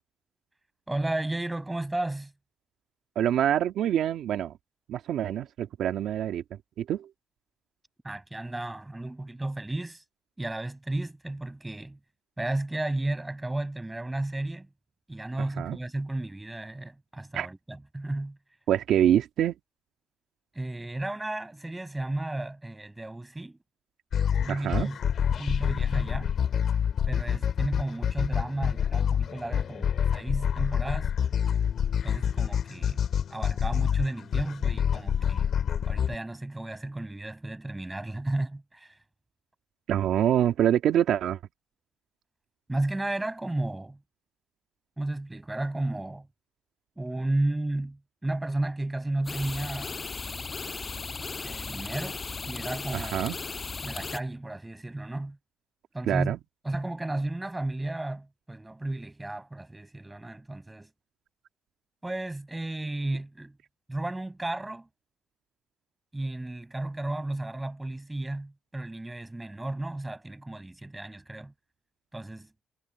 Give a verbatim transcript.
Hola Jairo, ¿cómo estás? Hola Omar, muy bien, bueno, más o menos, recuperándome de la gripe. ¿Y tú? Aquí anda, ando un poquito feliz y a la vez triste porque veas que ayer acabo de terminar una serie y ya no sé qué Ajá. voy a hacer con mi vida eh, hasta ahorita. Pues, ¿qué viste? Eh, era una serie que se llama eh, The O C, es un Ajá. poquito, un poquito vieja ya, pero es, tiene como mucho drama y era un poquito larga, como seis temporadas. Entonces como que abarcaba mucho de mi tiempo y como que ahorita ya no sé qué voy a hacer con mi vida después de terminarla. No, pero ¿de qué trataba? Más que nada era como, ¿cómo te explico? Era como un, una persona que casi no tenía eh, dinero y era Ajá, como de la calle, por así decirlo, ¿no? Entonces, claro. o sea, como que nació en una familia, pues no privilegiada, por así decirlo, ¿no? Entonces, pues eh, roban un carro y en el carro que roban los agarra la policía, pero el niño es menor, ¿no? O sea, tiene como diecisiete años, creo. Entonces,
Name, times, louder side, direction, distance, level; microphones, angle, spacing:
voice 1, 0.9-2.3 8.0-10.0 10.4-12.0 12.4-14.7 15.1-18.4 20.5-23.6 24.3-26.4 27.1-31.2 32.0-33.0 33.3-35.5 35.9-39.0 42.7-44.0 45.0-46.3 47.0-50.0 51.4-53.3 53.8-55.4 55.9-56.4 56.6-60.9 62.0-63.6 63.9-64.9 66.1-71.5 72.1-72.5, right 2 dB, 15° right, 6.9 m, -33 dB
voice 2, 3.1-4.5 4.9-6.4 6.8-7.1 15.6-15.8 17.3-17.5 18.7-19.5 24.5-24.9 39.9-41.4 52.9-53.4 56.1-56.4, right 10 dB, 75° right, 1.6 m, -25 dB
sound 1, 24.1-36.1, left 8 dB, 60° left, 2.4 m, -27 dB
sound 2, 49.3-54.2, left 4 dB, 30° left, 7.1 m, -36 dB
cardioid pair, 90°, 0 cm